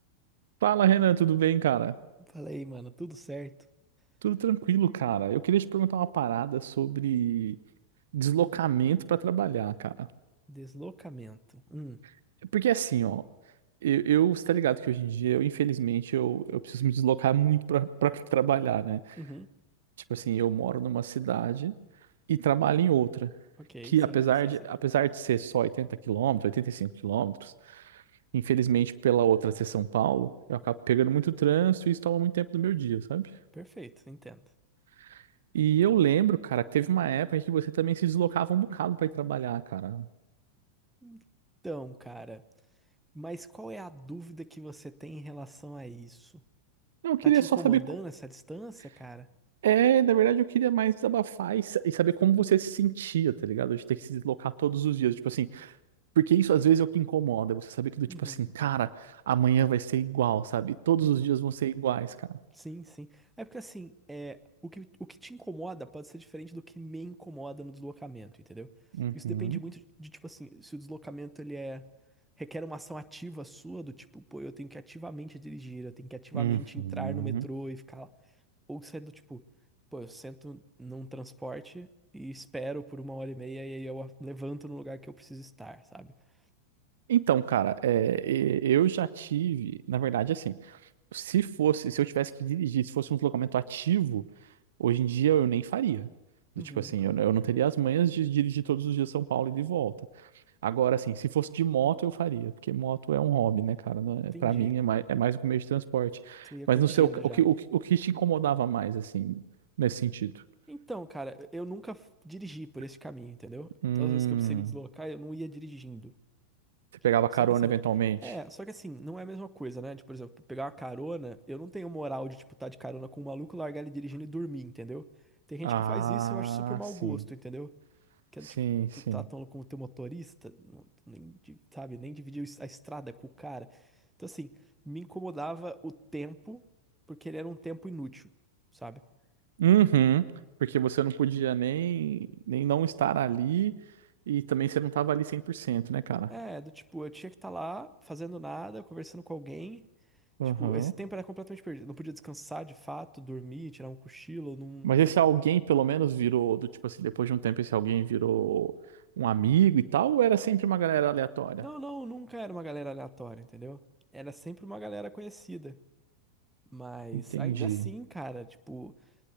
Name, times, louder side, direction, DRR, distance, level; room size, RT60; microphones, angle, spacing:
voice 1, 0.6-2.0 4.2-7.6 8.1-10.1 12.5-13.2 13.8-19.2 20.1-21.7 22.3-23.3 23.8-28.0 28.3-33.3 35.1-35.2 35.5-40.1 47.0-47.8 49.6-55.7 56.2-62.1 69.0-69.6 76.3-77.5 87.1-90.8 91.1-94.2 94.8-96.1 96.6-99.9 100.6-109.4 109.8-110.3 113.8-114.7 117.0-118.3 125.6-127.2 128.4-129.2 139.6-140.2 140.6-143.7 144.3-146.3 150.4-150.9 154.8-158.7 159.2-161.7 167.1-167.9, right 11 dB, 60° right, 17 dB, 0.7 m, -26 dB
voice 2, 2.3-3.5 10.5-12.0 19.2-19.5 23.6-24.2 33.5-34.4 41.0-41.2 41.6-42.4 43.1-46.4 47.2-49.3 58.0-58.5 61.2-61.3 62.5-68.7 69.1-71.8 72.4-78.1 78.7-79.4 79.9-81.9 82.1-86.1 96.6-96.9 104.3-104.7 106.5-107.4 110.7-116.1 117.4-117.7 118.2-125.1 125.5-127.7 128.3-128.6 128.9-133.9 134.2-134.5 134.8-136.6 137.1-138.2 138.7-139.0 146.3-149.8 150.6-155.1 161.6-163.8 164.1-165.8 166.7-168.9, right 2 dB, 5° right, 12 dB, 1.0 m, -41 dB
23.0 x 19.5 x 6.7 m, 0.99 s
figure-of-eight pair, 90°, 0 cm